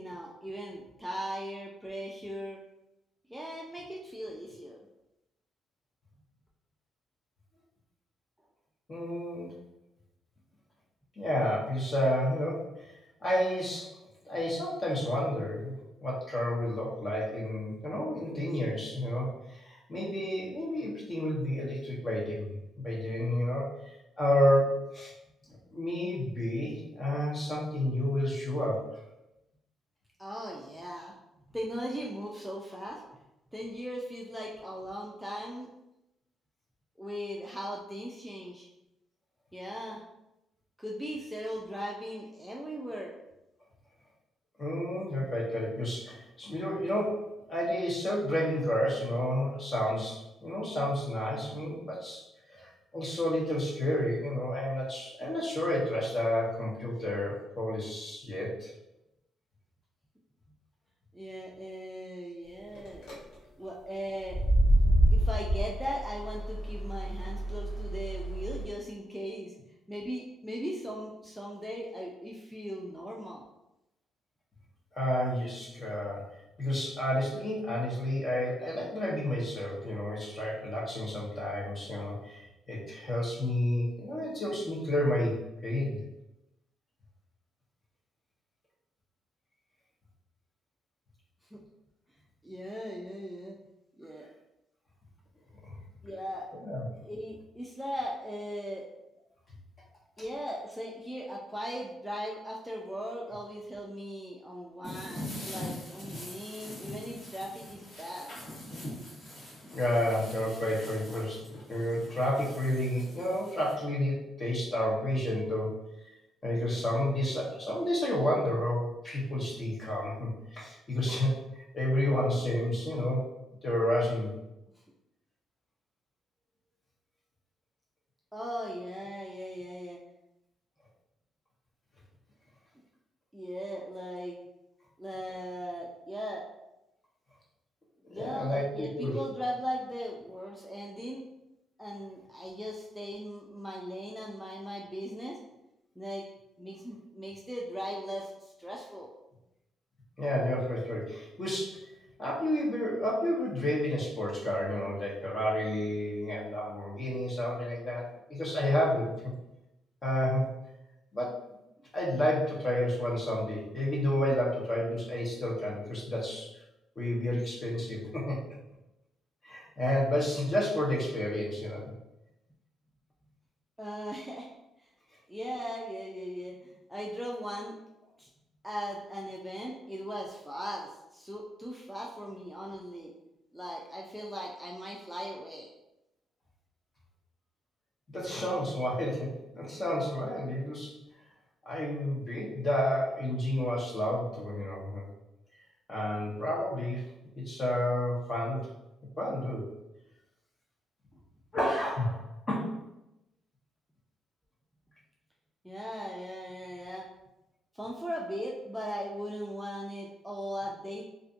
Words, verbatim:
You know, even tire pressure. Yeah, and make it feel easier. Mm, yeah, because uh, you know, I s- I sometimes wonder what car will look like in you know in ten years. You know, maybe maybe everything will be electric by then. By then, you know, or maybe uh, something new will show up. Oh yeah. Technology moves so fast. Ten years feels like a long time with how things change. Yeah. Could be settled driving everywhere. Mm, you're quite correct. Because you know, you know, uh, the self-driving cars, you know, sounds you know sounds nice, mm, but also a little scary. You know, I'm not s- I'm not sure I trust the computer police yet. Yeah, uh, yeah. Well, uh, if I get that, I want to keep my hands close to the wheel just in case. Maybe, maybe some someday I it feel normal. Uh, yes, uh, because honestly, honestly, I, I like driving myself. You know, it's quite relaxing sometimes. You know, it helps me. You know, it helps me clear my head. Yeah, yeah, yeah, yeah, yeah. It, it's like, uh, yeah. Same here. A quiet drive after work always help me unwind, like unwind, even if traffic is bad. Yeah, you're quite correct. Because, uh, traffic really, you know, traffic really tastes our patient too. Because some days, some days I wonder how people stay calm. Because everyone seems, you know, they're rushing. Oh yeah, yeah, yeah, yeah, yeah. Like, like, yeah, Yeah, yeah, like like yeah. people. People drive like the worst ending, and I just stay in my lane and mind my business. Like makes makes the drive less stressful. Yeah, you're quite correct. Because have you ever have you ever driven a sports car? You know, like Ferrari and Lamborghini, something like that. Because I haven't. Uh, but I'd like to try this one someday. Even though I love to try because I still can't because that's way very expensive. and but it's just for the experience, you know. Uh, yeah, yeah, yeah, yeah. I drove one at an event. It was fast, so too fast for me, honestly. Like I feel like I might fly away. That sounds wild. that sounds wild because I bet the engine was loud too, you know, and probably it's uh, fun, fun too. Yeah, yeah, yeah, yeah. Fun for a bit, but I wouldn't want it all a day.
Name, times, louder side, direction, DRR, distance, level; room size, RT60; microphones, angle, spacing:
voice 1, 0.0-2.6 3.3-4.8 30.2-31.2 31.5-33.0 33.5-35.7 37.0-38.7 39.5-40.0 40.8-43.1 61.1-63.1 63.6-64.4 65.1-69.5 69.9-73.5 91.5-91.6 92.4-93.6 94.0-94.3 96.0-96.5 97.0-98.8 100.2-108.3 128.3-130.0 133.3-134.4 135.0-136.5 138.1-141.2 141.8-145.4 146.0-146.2 146.6-149.1 173.8-174.5 175.3-177.8 178.2-178.3 178.6-183.1 183.5-185.7 205.6-207.1 207.7-211.0, equal, 5° right, -2 dB, 0.4 m, -39 dB
voice 2, 8.9-9.5 11.2-12.9 13.2-14.0 14.2-15.8 16.0-25.1 25.7-28.8 44.6-52.2 52.5-58.7 74.9-76.2 76.6-85.4 85.6-86.0 96.6-96.8 109.7-115.8 116.4-123.3 123.6-124.3 138.1-139.2 150.2-151.8 152.2-159.2 160.0-160.5 161.1-161.3 161.9-166.5 167.0-168.4 169.4-171.8 188.1-190.9 191.7-195.1 195.9-197.0 197.4-198.7 199.2-199.6 201.5-202.8, left 1 dB, 35° left, -4 dB, 0.9 m, -31 dB
sound 1, 62.7-63.1 64.2-68.6, right 1 dB, 80° left, 0.9 m, -27 dB
sound 2, 104.8-113.7, left 1 dB, 55° left, 1.3 m, -43 dB
2.5 x 2.4 x 2.5 m, 0.90 s
cardioid pair, 90°, 0 cm